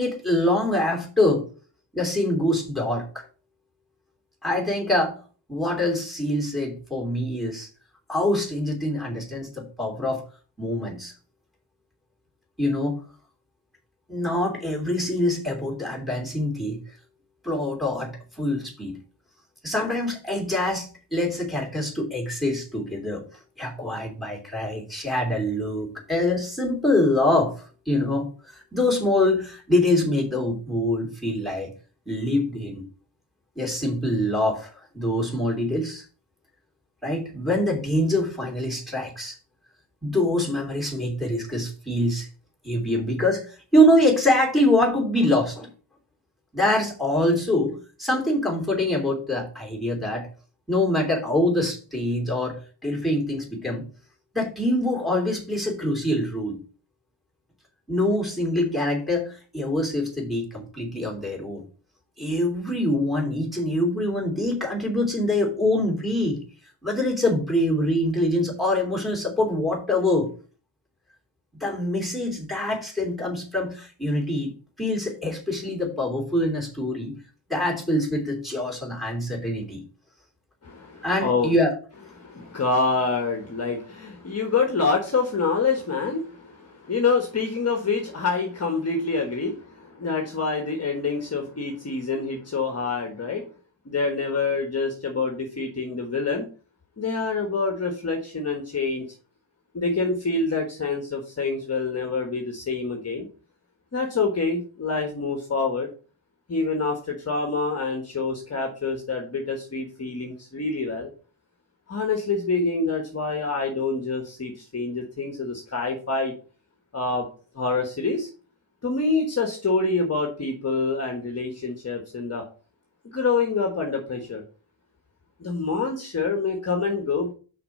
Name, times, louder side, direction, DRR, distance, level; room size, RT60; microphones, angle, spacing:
voice 1, 0.0-1.4 1.9-3.2 4.4-5.2 5.5-7.7 8.1-10.2 10.6-11.1 12.6-13.0 14.1-16.8 17.4-19.0 19.6-23.2 23.6-27.5 27.9-28.3 28.7-31.7 32.1-32.8 33.6-36.0 37.0-39.4 40.0-42.3 42.6-45.7 46.5-50.3 50.7-53.8 54.3-56.6 57.9-61.6 62.2-66.4 66.8-70.3 71.6-74.5 74.8-77.2 77.5-79.8 81.0-81.7, left 1 dB, ahead, 0 dB, 3.0 m, -24 dB
voice 2, 80.6-81.5 82.2-93.5 93.8-96.5 97.0-99.0 99.7-103.3 103.9-105.9 106.5-111.1 111.9-116.3 116.9-117.3 117.5-118.3 118.8-122.4 123.0-124.4 125.4-127.3, left 4 dB, 35° left, 3 dB, 1.4 m, -26 dB
5.9 x 4.6 x 6.4 m, 0.38 s
wide cardioid pair, 125°, 46 cm